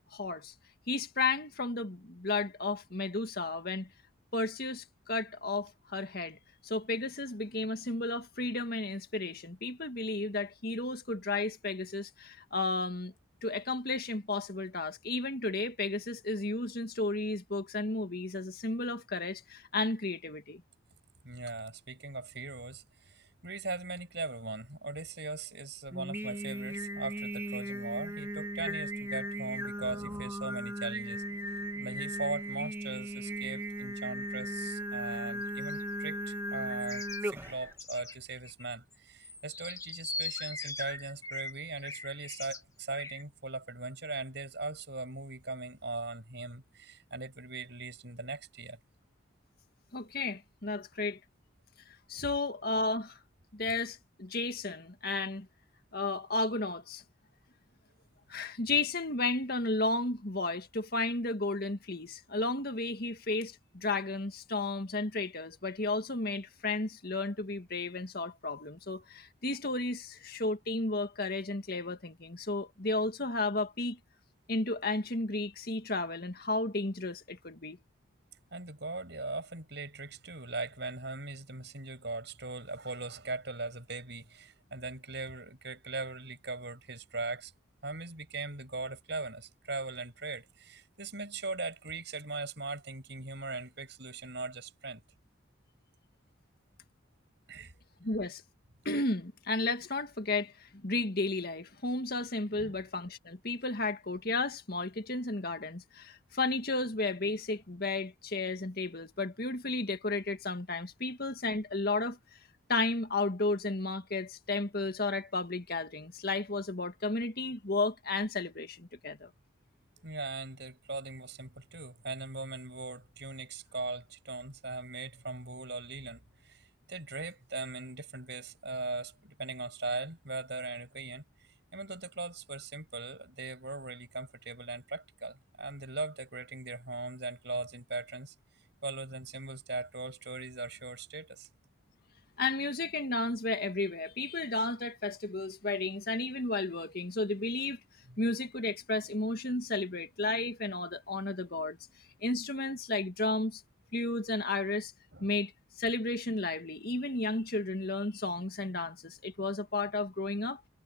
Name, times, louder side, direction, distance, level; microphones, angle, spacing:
voice 1, 0.1-0.5 0.9-3.9 4.3-6.4 6.6-13.1 13.4-20.6 31.8-31.9 49.9-51.2 51.9-53.2 53.5-55.5 55.9-57.0 58.3-74.0 74.5-77.8 98.0-98.4 98.9-112.4 112.7-119.3 142.4-147.8 148.2-151.8 152.2-153.6 153.9-154.9 155.2-155.5 155.8-160.6, left 3 dB, 50° left, 1.9 m, -33 dB
voice 2, 21.2-31.2 31.8-48.8 52.1-52.3 78.5-87.5 87.8-95.0 97.5-97.7 102.5-102.7 120.0-131.2 131.7-138.3 138.8-141.5 148.1-148.2 155.1-155.3, right 3 dB, 60° right, 8.0 m, -39 dB
Singing, 25.9-37.7, equal, 10° right, 2.1 m, -37 dB
sound 1, 35.4-35.8 36.7-38.6 38.9-39.0 39.2-42.6 42.9-43.2, left 3 dB, 20° left, 2.3 m, -41 dB
head